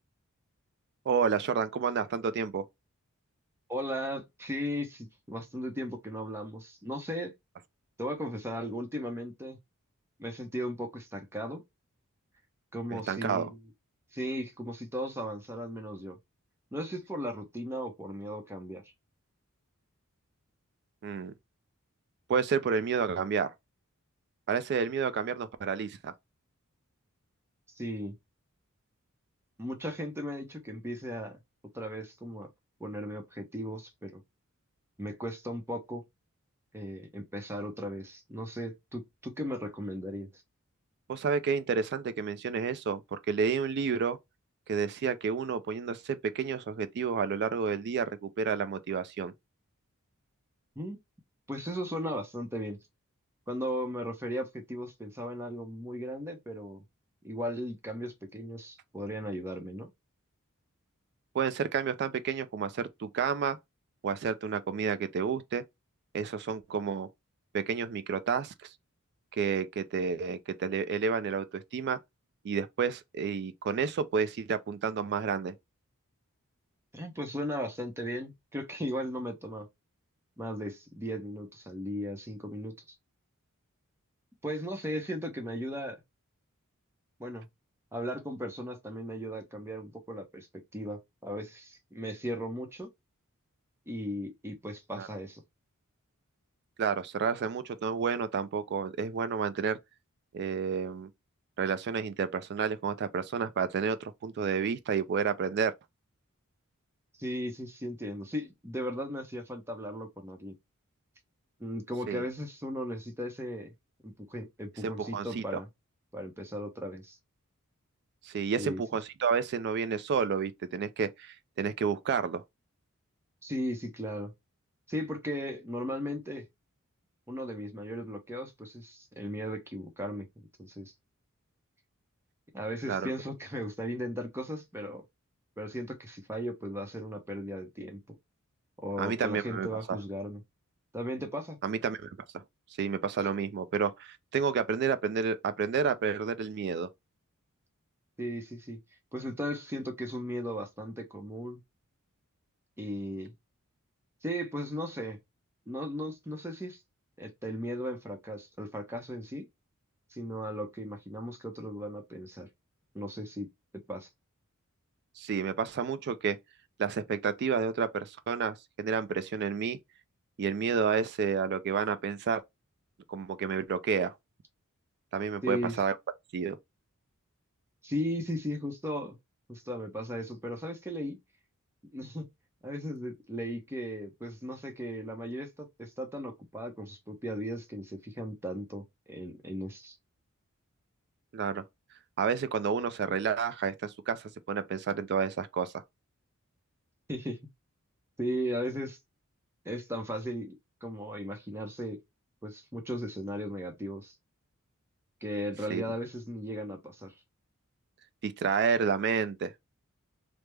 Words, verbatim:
Hola Jordan, ¿cómo andás? Tanto tiempo. Hola, sí, sí, bastante tiempo que no hablamos. No sé, te voy a confesar algo. Últimamente me he sentido un poco estancado, como Estancado. si, sí, como si todos avanzaran menos yo. No sé si es por la rutina o por miedo a cambiar. Mm. Puede ser por el miedo a cambiar. Parece que el miedo a cambiar nos paraliza. Sí, mucha gente me ha dicho que empiece a otra vez como a ponerme objetivos, pero me cuesta un poco eh, empezar otra vez. No sé, ¿tú, tú qué me recomendarías? Vos sabés qué interesante que menciones eso, porque leí un libro que decía que uno poniéndose pequeños objetivos a lo largo del día recupera la motivación. Mm, Pues eso suena bastante bien. Cuando me refería a objetivos pensaba en algo muy grande, pero igual cambios pequeños podrían ayudarme, ¿no? Pueden ser cambios tan pequeños como hacer tu cama o hacerte una comida que te guste. Esos son como pequeños microtasks que, que te, que te ele- elevan el autoestima y después eh, y con eso puedes ir apuntando más grande. Ah, pues suena bastante bien. Creo que igual no me toma más de diez minutos al día, cinco minutos. Pues no sé, siento que me ayuda, bueno, hablar con personas también me ayuda a cambiar un poco la perspectiva. A veces me cierro mucho y, y pues pasa eso. Claro, cerrarse mucho no es bueno tampoco. Es bueno mantener eh, relaciones interpersonales con otras personas para tener otros puntos de vista y poder aprender. Sí, sí, sí, entiendo. Sí, de verdad me hacía falta hablarlo con alguien. Mm, Como que a Sí, veces uno necesita ese empuje- ese empujoncito empujoncito. para, para empezar otra vez. Sí, y ese Sí, sí. empujoncito a veces no viene solo, ¿viste? Tenés que, tenés que buscarlo. Sí, sí, claro. Sí, porque normalmente uno de mis mayores bloqueos pues es el miedo a equivocarme. Entonces, a veces Claro, pienso que me gustaría intentar cosas, pero, pero siento que si fallo pues va a ser una pérdida de tiempo a o mí que la también gente me va a pasa. juzgarme. ¿También te pasa? A mí también me pasa. Sí, me pasa lo mismo, pero tengo que aprender a aprender, aprender a perder el miedo. Sí, sí, sí. Pues entonces siento que es un miedo bastante común y sí, pues no sé, no, no, no sé si es el, el miedo al fracaso, al fracaso en sí, sino a lo que imaginamos que otros van a pensar. No sé si te pasa. Sí, me pasa mucho que las expectativas de otras personas generan presión en mí y el miedo a ese, a lo que van a pensar, como que me bloquea. También me puede Sí, pasar algo parecido. sí, sí, sí, justo, justo me pasa eso, pero ¿sabes qué leí? A veces de- leí que, pues no sé, que la mayoría está, está tan ocupada con sus propias vidas que ni se fijan tanto en, en eso. Claro. A veces cuando uno se relaja, está en su casa, se pone a pensar en todas esas cosas. Sí, a veces es tan fácil como imaginarse, pues, muchos escenarios negativos que en realidad a Sí. veces ni llegan a pasar. Distraer la mente.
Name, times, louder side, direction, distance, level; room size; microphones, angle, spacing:
voice 1, 1.1-2.6 12.9-13.5 21.0-21.3 22.3-23.5 24.5-26.1 41.1-44.2 44.7-49.3 61.3-63.6 64.0-65.6 66.1-67.1 67.5-68.7 69.4-72.0 72.4-75.5 95.0-95.1 96.8-99.8 100.3-101.1 101.6-105.7 112.1-112.2 114.8-115.4 118.2-122.4 132.9-133.1 139.0-140.0 141.6-142.1 142.8-146.9 165.2-166.4 166.8-169.8 170.4-172.4 173.1-174.1 175.1-175.9 176.3-176.6 191.3-191.6 192.2-195.8 205.7-205.8 208.2-209.5, right 6 dB, 50° right, 0.3 m, -30 dB
voice 2, 3.7-7.3 8.0-9.6 10.2-11.6 12.7-13.6 14.1-16.2 16.7-18.8 27.8-28.1 29.6-31.4 31.7-32.5 32.8-34.2 35.0-36.0 36.7-40.3 50.8-51.0 51.5-52.8 53.5-56.8 57.2-59.9 76.9-79.7 80.4-82.7 84.4-86.0 87.2-87.5 87.9-90.5 90.7-92.9 93.9-95.4 107.2-110.5 111.6-113.7 114.0-115.7 116.1-117.2 118.6-118.8 123.4-124.3 124.9-126.4 127.3-130.3 130.6-130.9 132.5-135.0 135.6-138.2 138.8-140.4 140.9-141.6 148.2-148.8 149.1-151.6 152.8-153.3 154.2-155.2 155.7-156.8 157.2-159.5 160.1-162.5 162.9-163.5 163.9-164.1 175.4-175.8 177.8-179.2 179.5-181.2 181.9-182.3 182.6-190.0 197.1-197.4 198.2-199.0 199.6-200.5 200.8-202.0 202.4-204.1 205.2-207.1, equal, 10° right, 0.7 m, -36 dB
3.3 x 2.0 x 3.1 m
head